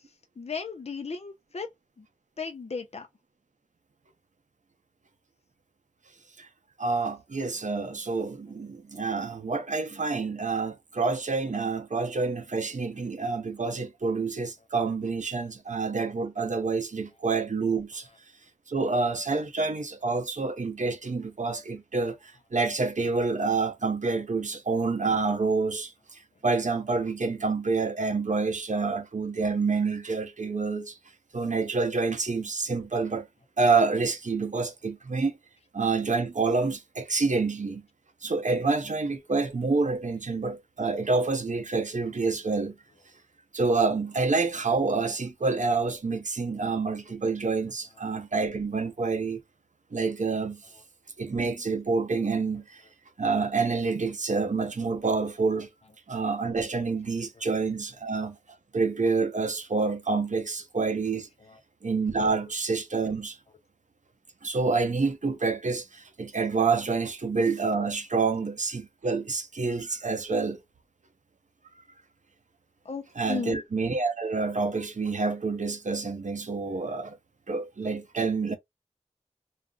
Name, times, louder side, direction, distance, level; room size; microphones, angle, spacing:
voice 1, 0.4-1.7 2.0-2.1 2.4-3.1 57.4-57.5 61.4-61.6 62.4-62.5 72.8-73.6, left 5 dB, 55° left, 0.5 m, -35 dB
voice 2, 6.8-18.1 18.7-31.0 31.3-33.3 33.6-35.4 35.7-37.9 38.2-42.8 43.5-49.4 49.9-50.6 51.2-52.8 53.2-55.7 56.1-58.4 58.7-61.3 61.8-63.4 64.4-70.6 73.2-77.2 77.5-78.6, right 4 dB, 75° right, 0.6 m, -28 dB
2.4 x 2.0 x 3.6 m
wide cardioid pair, 40°, 13 cm